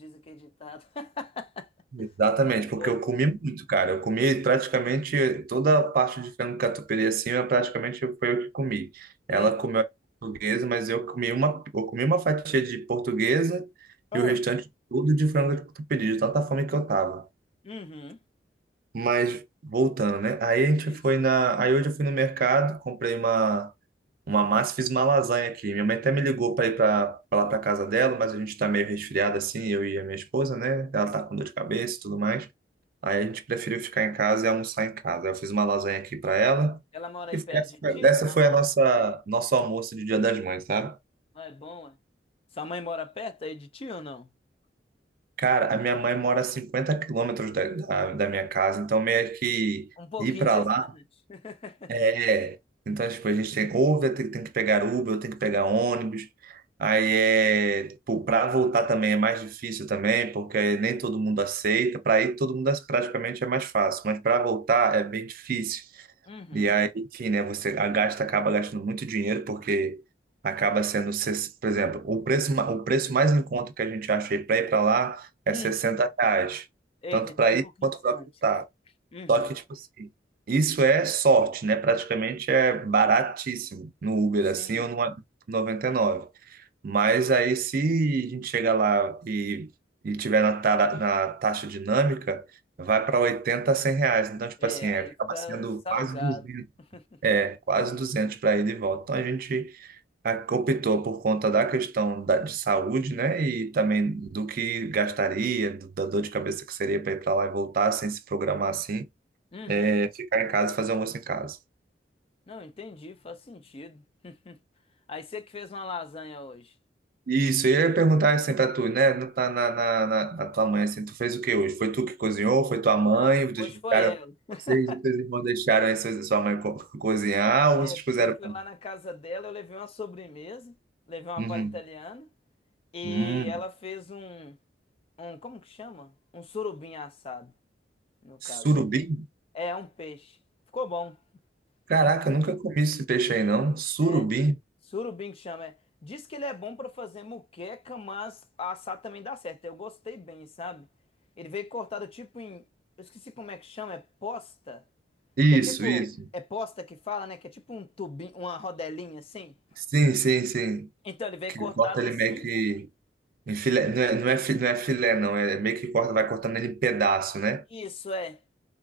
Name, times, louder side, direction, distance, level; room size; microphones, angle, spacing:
voice 1, 0.0-1.7 2.8-3.0 9.3-9.5 14.1-14.4 17.6-18.2 20.9-21.0 36.9-37.7 37.9-38.6 41.3-42.0 42.5-44.3 50.0-50.7 50.9-51.0 51.3-51.9 66.3-66.8 75.5-75.7 77.0-78.3 79.1-79.5 84.6-84.9 94.6-96.5 96.9-97.0 109.5-109.9 112.5-114.6 115.1-116.7 123.1-125.0 127.8-130.7 131.1-132.3 132.9-134.6 135.2-137.5 138.2-138.7 139.5-140.4 140.7-141.2 142.0-142.1 144.0-144.3 144.9-145.8 146.0-150.9 151.4-152.6 153.0-154.8 155.5-156.1 156.3-159.5 161.0-162.5 167.7-168.4, left 3 dB, 35° left, 0.4 m, -38 dB
voice 2, 1.9-9.8 10.2-13.7 14.1-14.6 14.9-17.3 18.9-23.7 24.3-32.5 33.0-36.8 37.3-41.0 45.4-49.9 50.2-50.9 51.9-52.6 52.9-65.8 66.5-70.0 70.4-76.7 77.1-78.6 79.3-80.1 80.5-85.2 85.5-86.3 86.8-89.7 90.0-92.4 92.8-96.6 97.2-99.9 100.2-109.1 109.7-111.6 117.3-124.1 124.7-128.5 131.4-131.8 133.0-133.5 138.4-139.3 141.9-144.5 155.4-156.1 159.9-160.9 161.6-162.9 163.5-167.6, right 4 dB, 55° right, 0.4 m, -25 dB
3.9 x 2.4 x 2.3 m
head